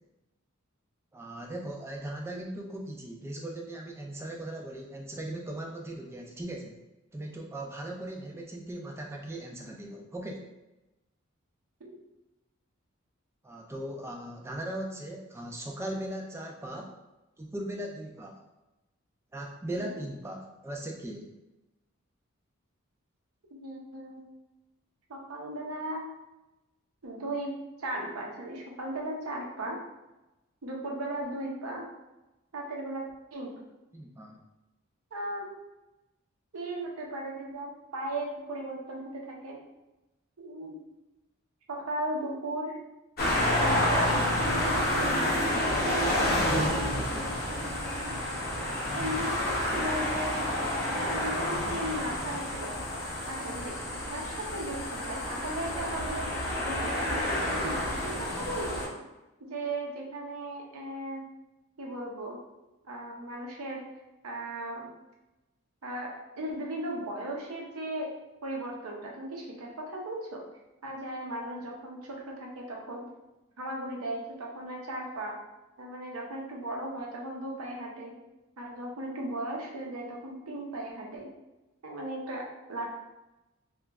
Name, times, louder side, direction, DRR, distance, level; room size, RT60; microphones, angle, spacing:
voice 1, 1.1-6.8 7.1-10.4 13.4-16.9 17.4-18.4 19.3-21.3 33.9-34.4 46.3-47.4, right 1 dB, 10° right, 1 dB, 0.3 m, -38 dB
voice 2, 23.5-24.2 25.1-26.1 27.0-29.8 30.6-31.9 32.5-33.6 35.1-35.5 36.5-39.6 40.4-40.8 41.7-42.8 43.6-45.8 46.3-46.9 48.9-50.5 50.9-52.8 53.0-56.3 56.6-58.9 59.4-61.3 61.8-62.4 62.8-63.8 64.2-64.9 65.8-68.2 68.4-70.4 70.8-73.1 73.6-75.4 75.8-78.1 78.6-81.3 81.8-82.9, right 1 dB, 85° right, -1 dB, 0.7 m, -37 dB
sound 1, 43.2-58.9, left 1 dB, 45° left, 0.7 m, -29 dB
3.0 x 2.3 x 3.4 m, 1.0 s
head